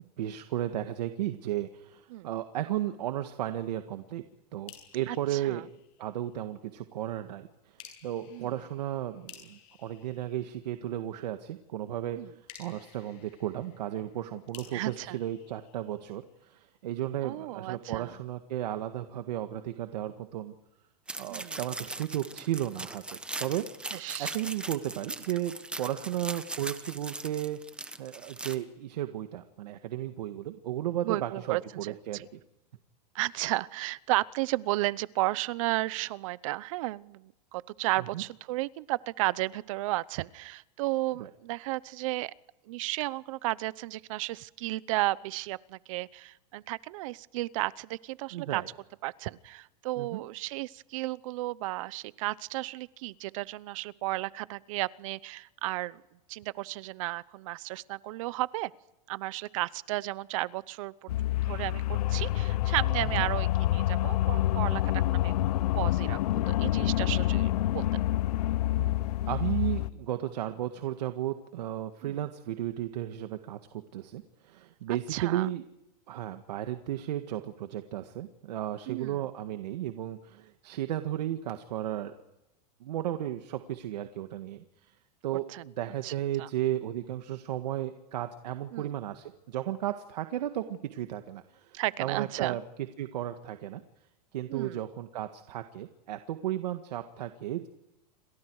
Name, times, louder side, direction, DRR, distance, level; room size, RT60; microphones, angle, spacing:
voice 1, 0.0-4.2 4.5-5.7 6.0-20.6 21.2-23.7 24.2-27.6 28.0-32.4 38.1-38.2 41.2-41.3 48.3-48.7 50.0-50.2 63.0-63.1 68.8-69.0 69.3-75.6 76.1-82.1 82.8-84.6 85.2-92.6 93.0-93.8 94.3-97.7, right 12 dB, 80° right, 7 dB, 1.8 m, -34 dB
Drip drops leaky basement, 4.7-6.4 7.8-11.1 12.5-16.4, left 10 dB, 40° left, 7.9 m, -54 dB
voice 2, 5.1-5.6 8.3-8.5 12.2-12.3 14.7-15.2 17.2-18.1 21.3-21.6 23.9-24.4 31.0-32.3 33.1-42.3 42.7-48.6 49.0-56.0 56.3-58.7 59.1-61.1 61.4-66.2 66.5-68.0 72.0-72.2 74.9-75.5 78.9-79.2 85.5-85.6 86.0-86.1 86.4-86.5 88.7-88.9 91.7-92.6 94.5-94.8, right 18 dB, 50° right, 20 dB, 0.8 m, -33 dB
sound 1, 21.1-28.6, right 2 dB, 5° right, 1.1 m, -40 dB
sound 2, 61.1-69.9, left 14 dB, 65° left, 0.8 m, -27 dB
29.0 x 26.0 x 4.9 m, 0.91 s
supercardioid pair, 160°, 21 cm